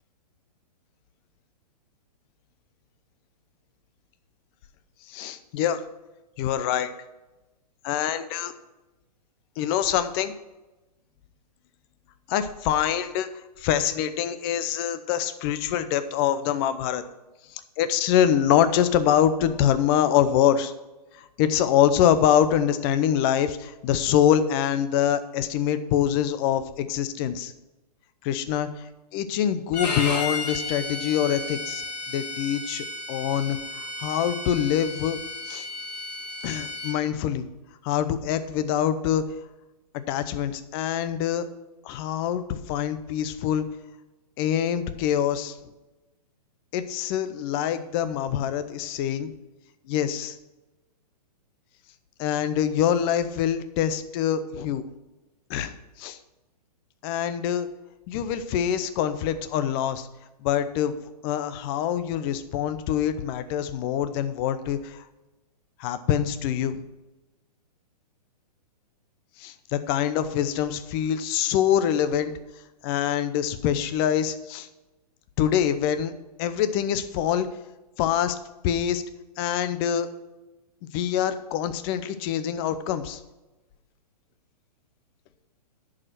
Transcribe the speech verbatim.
Yeah, you are right. And uh, you know something I find fascinating is uh, the spiritual depth of the Mahabharata. It's uh, not just about dharma or wars, it's also about understanding life, the soul, and the estimate poses of existence. Krishna teaching go beyond strategy or ethics. They teach on how to live mindfully, how to act without uh, attachments, and uh, how to find peaceful aimed chaos. It's uh, like the Mahabharata is saying, yes, and uh, your life will test uh, you, and uh, you will face conflicts or loss, but uh, uh, how you respond to it matters more than what uh, happens to you. The kind of wisdoms feels so relevant and specialized today when everything is fall fast paced and uh, we are constantly chasing outcomes.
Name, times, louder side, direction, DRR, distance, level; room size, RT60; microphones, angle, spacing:
voice 1, 5.1-5.8 6.4-6.9 7.8-8.5 9.6-10.3 12.3-13.3 13.6-17.0 17.5-20.7 21.1-27.5 28.3-35.2 35.4-35.7 36.4-37.5 37.8-39.2 40.1-41.4 41.8-43.7 44.4-45.5 46.7-49.3 49.9-50.3 52.2-54.8 55.5-56.2 57.0-57.7 58.1-60.1 60.4-61.0 61.2-65.1 65.8-66.8 69.4-72.3 72.8-74.7 75.4-76.1 76.4-77.5 78.0-78.4 78.6-79.0 79.4-80.1 80.9-83.2, left 10 dB, 35° left, 11 dB, 0.7 m, -25 dB
Bowed string instrument, 29.7-37.0, left 2 dB, 75° left, 2.2 m, -33 dB
10.5 x 4.9 x 6.0 m, 1.1 s
hypercardioid pair, 135°, 21 cm